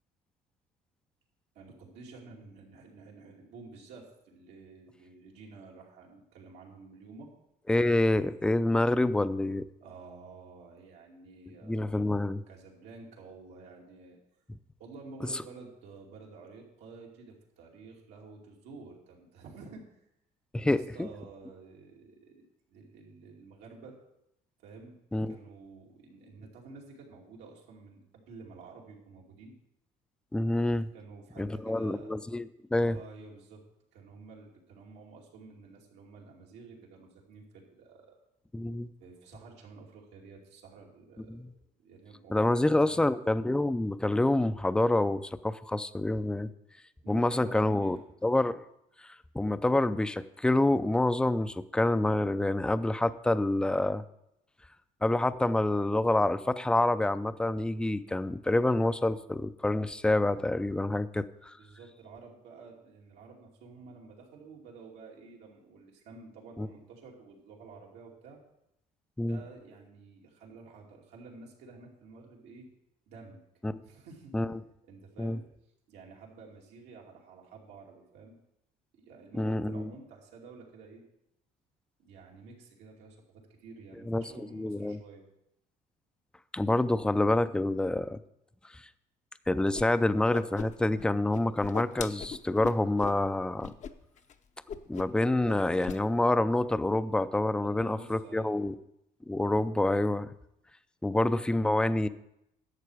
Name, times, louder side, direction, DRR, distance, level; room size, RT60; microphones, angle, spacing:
voice 1, 1.5-7.3 9.8-14.2 14.8-20.0 20.6-24.0 24.6-25.0 25.3-29.5 30.9-32.1 32.8-33.6 33.9-38.2 39.0-41.4 41.8-43.1 47.0-48.0 61.5-68.4 69.2-72.7 73.1-73.4 73.8-74.3 74.8-75.4 75.9-78.4 78.9-81.0 82.0-85.2 97.6-98.6, right 4 dB, 90° right, -1 dB, 2.6 m, -50 dB
voice 2, 7.7-9.6 11.6-12.4 15.3-15.4 20.5-21.1 25.1-25.4 30.3-30.9 31.4-33.0 38.5-38.9 41.4-41.5 42.3-46.5 47.1-48.0 48.2-48.6 49.0-54.0 55.0-61.6 66.6-66.7 69.2-69.4 73.6-73.7 74.3-74.6 75.2-75.4 79.3-79.9 84.1-85.0 86.5-88.2 88.7-88.9 89.5-93.7 94.9-98.7 99.3-100.3 101.0-102.1, left 2 dB, 5° left, 14 dB, 0.4 m, -27 dB
Whoosh swoosh swish, 89.7-89.8 90.1-91.0 91.3-93.2 93.6-93.9 94.2-94.3 94.7-95.2 95.4-96.0, left 7 dB, 45° left, 0.7 m, -39 dB
11.5 x 7.6 x 4.9 m, 0.80 s
cardioid pair, 110°, 17 cm